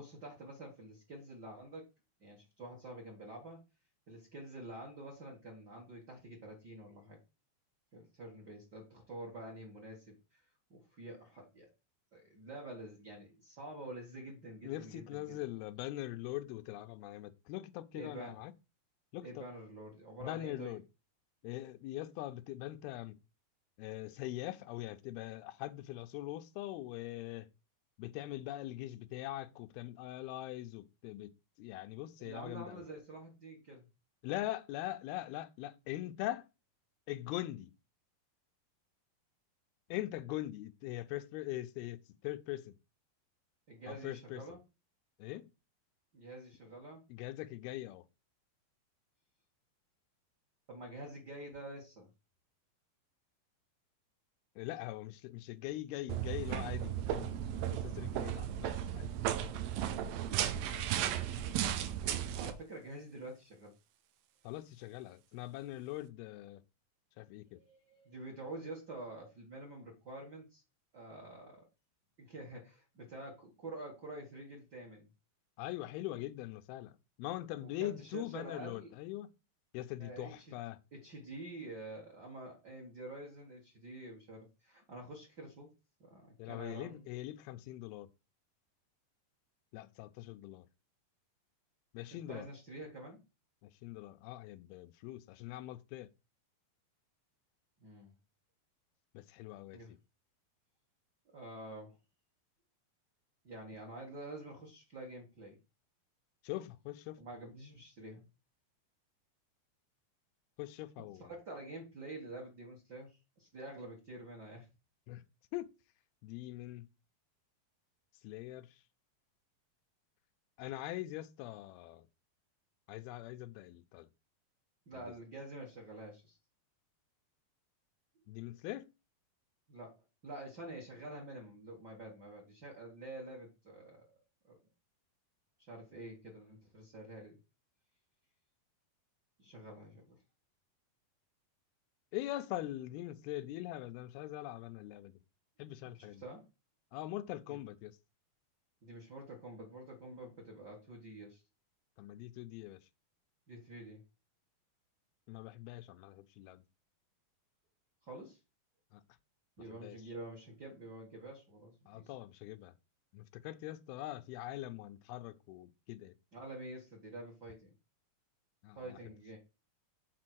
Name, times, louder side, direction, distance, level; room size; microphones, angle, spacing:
voice 1, 0.0-1.9 2.2-3.6 4.1-7.2 7.9-10.4 10.7-11.7 12.1-15.4 17.9-18.3 19.2-20.8 32.2-33.8 43.7-44.6 46.1-47.0 50.7-52.1 62.3-63.7 67.5-70.6 70.9-71.7 72.2-75.1 77.6-78.9 80.0-80.6 80.9-85.7 86.0-87.1 92.1-93.2 97.8-98.1 99.7-99.9 101.3-102.0 103.4-105.6 107.2-108.3 111.0-114.7 124.8-126.4 129.7-129.9 130.2-134.0 134.4-134.6 135.7-137.4 139.4-140.1 145.8-146.4 147.5-147.6 148.8-151.4 153.5-154.0 158.0-158.4 159.6-162.1 166.3-167.7 168.7-169.4, right 2 dB, 45° right, 1.3 m, -48 dB
voice 2, 14.6-18.5 19.1-19.5 20.2-20.8 21.4-23.2 23.8-27.5 28.0-31.3 31.6-32.8 34.2-36.5 37.1-37.7 39.9-42.8 43.9-44.4 45.2-45.5 47.1-48.0 54.6-59.1 64.4-66.6 67.2-67.6 75.6-76.9 77.2-79.3 79.7-80.8 86.4-88.1 89.7-90.7 91.9-92.5 93.6-96.1 99.1-99.8 106.4-107.2 110.6-111.3 115.1-115.2 115.5-115.7 116.2-116.9 118.2-118.7 120.6-122.1 122.9-124.1 128.3-128.9 142.1-145.1 145.6-146.2 146.9-147.9 152.0-152.8 155.3-156.6 158.9-159.0 159.7-160.0 161.9-162.7 163.1-166.2 168.6-169.0, left 15 dB, 85° left, 2.5 m, -42 dB
sound 1, 56.1-62.5, right 11 dB, 80° right, 2.5 m, -35 dB
7.6 x 4.2 x 6.1 m
omnidirectional pair, 4.4 m